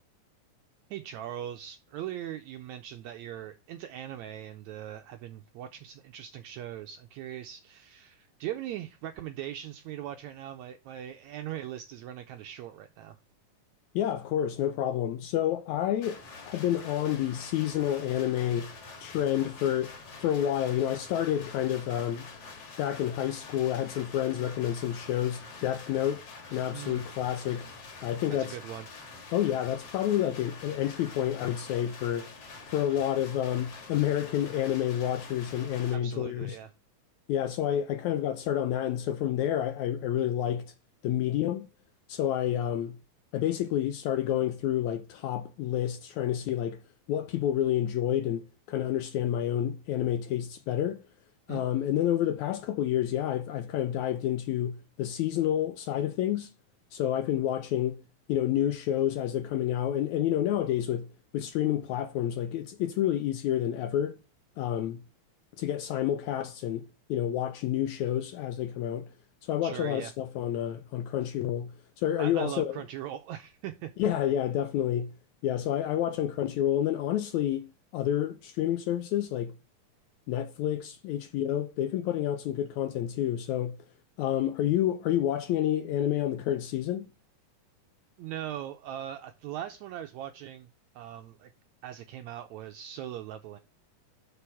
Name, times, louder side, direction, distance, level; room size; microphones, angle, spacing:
voice 1, 0.9-13.2 26.7-27.0 28.4-28.9 35.9-36.7 51.5-51.6 69.6-70.1 72.2-73.9 88.2-90.7 90.9-91.5 91.8-93.6, right 11 dB, 85° right, 1.6 m, -40 dB
voice 2, 13.9-18.7 19.0-20.0 20.2-22.3 22.8-26.2 26.5-27.7 28.0-28.6 29.3-32.3 32.7-36.6 37.3-40.7 41.0-41.7 42.1-43.0 43.3-46.8 47.1-51.0 51.5-56.5 56.9-58.0 58.3-64.2 64.6-65.0 65.6-69.1 69.4-72.8 74.0-75.1 75.4-79.5 80.3-83.8 84.2-87.0, left 11 dB, 80° left, 1.7 m, -29 dB
sound 1, 16.0-36.0, left 4 dB, 55° left, 2.3 m, -46 dB
6.6 x 6.1 x 4.6 m
omnidirectional pair, 3.8 m